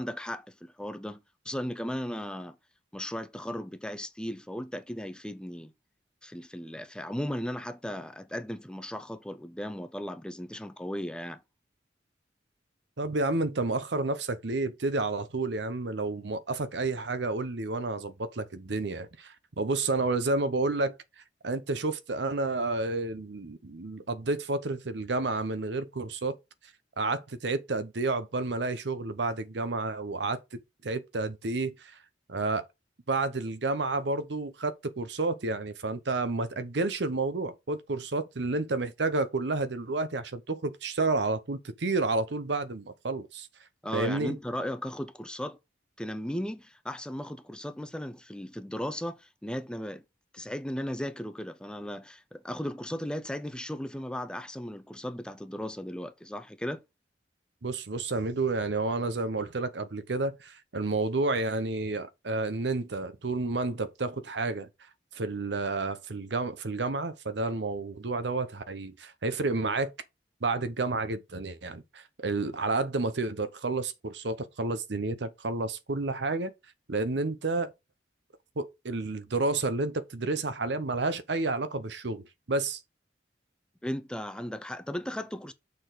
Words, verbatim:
عندك حق في الحوار ده، خصوصًا إن كمان أنا مشروع التخرُّج بتاعي steel فقُلت أكيد هيفيدني في ال في ال في عمومًا إن أنا حتى أتقدّم في المشروع خطوة لقدّام وأطلّع presentation قوية يعني. طب يا عم انت مؤخر نفسك ليه؟ ابتدي على طول يا عم، لو موقفك اي حاجة قول لي وانا هظبط لك الدنيا يعني. وبص انا زي ما بقول لك، انت شفت انا قضيت فترة الجامعة من غير كورسات، قعدت تعبت قد ايه عقبال ما الاقي شغل بعد الجامعة، وقعدت تعبت قد ايه آه، بعد الجامعة برضو خدت كورسات يعني. فانت ما تأجلش الموضوع، خد كورسات اللي انت محتاجها كلها دلوقتي عشان تخرج تشتغل على طول، تطير على طول بعد ما تخلص. آه، يعني فاهمني؟ أنت رأيك آخُد كورسات تنمّيني أحسن ما آخُد كورسات مثلًا في ال في الدراسة إن هي تنم تساعدني إن أنا أذاكر وكده، فأنا لا آخُد الكورسات اللي هي تساعدني في الشغل فيما بعد أحسن من الكورسات بتاعة الدراسة دلوقتي، صح كده؟ بص بص يا ميدو، يعني هو انا زي ما قلت لك قبل كده، الموضوع يعني آه، ان انت طول ما انت بتاخد حاجه في ال- في الجامعه في الجامعه فده الموضوع دوت هي هيفرق معاك بعد الجامعه جدا يعني. ال- على قد ما تقدر خلص كورساتك، خلص دنيتك، خلص كل حاجه، لان انت الدراسه اللي انت بتدرسها حاليا ملهاش اي علاقه بالشغل بس. أنت عندك حق. طَب أنت خدت كورسات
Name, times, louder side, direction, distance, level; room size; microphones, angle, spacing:
voice 1, 0.0-2.6 2.9-5.7 6.2-11.4 43.8-45.6 46.0-50.0 50.3-56.8 83.8-85.5, equal, 5° left, 0.6 m, -36 dB
voice 2, 13.0-21.0 21.4-26.4 27.0-31.9 32.3-32.7 33.1-43.5 43.9-44.4 57.6-64.7 65.1-69.9 70.4-76.5 76.9-77.7 78.6-82.8, right 3 dB, 70° right, 0.8 m, -30 dB
6.8 x 4.0 x 5.0 m
head